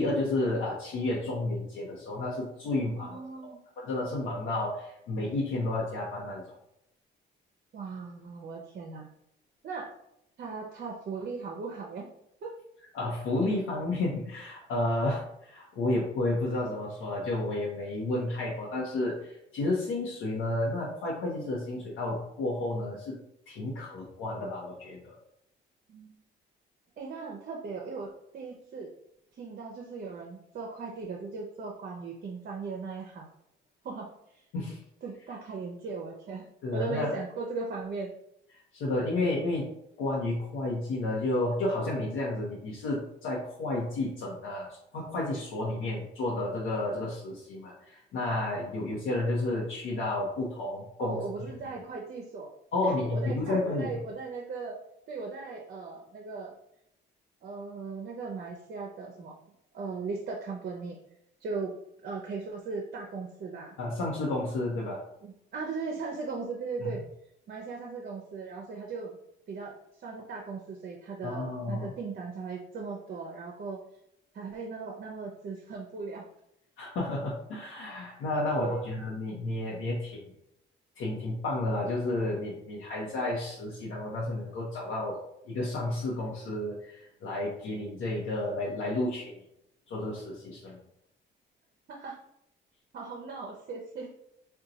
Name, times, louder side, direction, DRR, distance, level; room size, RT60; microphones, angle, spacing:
voice 1, 0.0-3.2 3.8-6.4 12.9-23.2 23.5-25.1 34.5-34.8 36.6-37.1 38.7-39.7 40.0-51.2 52.7-53.9 63.8-65.0 66.8-66.9 71.2-71.9 76.8-80.2 81.0-85.2 85.5-89.4 89.9-90.8, left 2 dB, 85° left, -5 dB, 0.7 m, -31 dB
voice 2, 3.0-3.6 7.7-9.1 9.6-9.9 10.4-12.1 12.4-12.5 25.9-26.2 27.0-28.9 29.3-33.3 33.8-34.4 35.0-36.5 36.7-38.1 51.0-52.5 52.8-54.8 55.1-56.5 57.4-59.4 59.7-61.0 61.4-61.7 62.0-63.7 65.2-67.0 67.5-69.2 69.5-73.8 74.3-76.3 78.5-78.9 91.9-92.2 92.9-94.1, right 4 dB, 50° right, 0 dB, 0.6 m, -38 dB
2.6 x 2.3 x 3.9 m, 0.79 s
cardioid pair, 90°, 20 cm